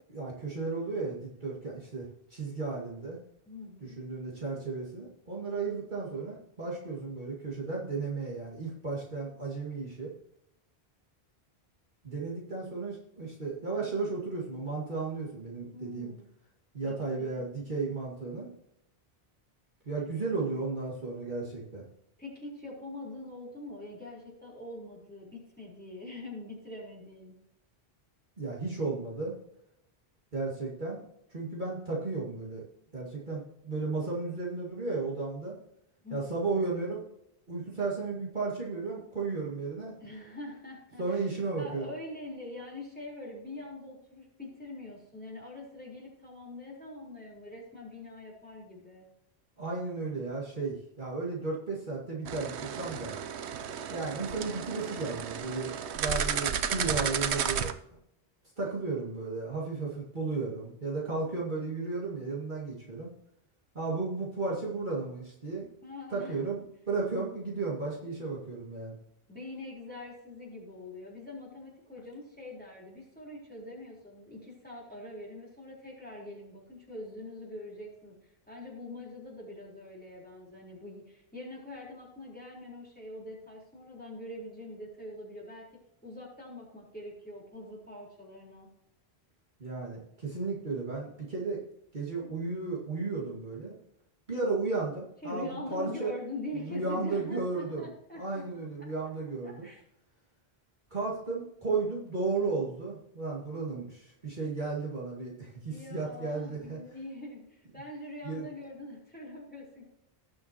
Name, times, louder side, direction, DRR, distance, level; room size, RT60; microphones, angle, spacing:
voice 1, 0.1-3.2 3.8-10.1 12.0-16.1 16.7-18.5 19.8-21.9 28.4-29.3 30.3-31.0 31.3-32.6 32.9-35.6 36.1-37.0 37.5-39.9 41.0-41.9 49.6-53.2 53.9-57.7 58.6-63.1 63.7-65.7 66.1-66.6 66.9-69.0 89.6-91.6 91.9-93.8 94.3-96.1 96.5-97.9 98.1-99.7 100.9-106.8 108.2-108.5, right 3 dB, 45° right, -5 dB, 2.3 m, -34 dB
voice 2, 3.4-4.0 15.7-16.3 16.8-17.5 22.2-27.3 36.0-36.5 40.0-41.2 41.6-49.0 65.8-66.5 69.3-78.1 78.5-85.6 86.0-88.7 95.2-98.5 98.8-98.9 99.4-99.8 105.7-109.9, left 2 dB, 10° left, -5 dB, 4.1 m, -44 dB
sound 1, 52.3-57.7, right 8 dB, 90° right, 1.0 m, -33 dB
18.5 x 6.3 x 2.9 m, 0.81 s
omnidirectional pair, 1.1 m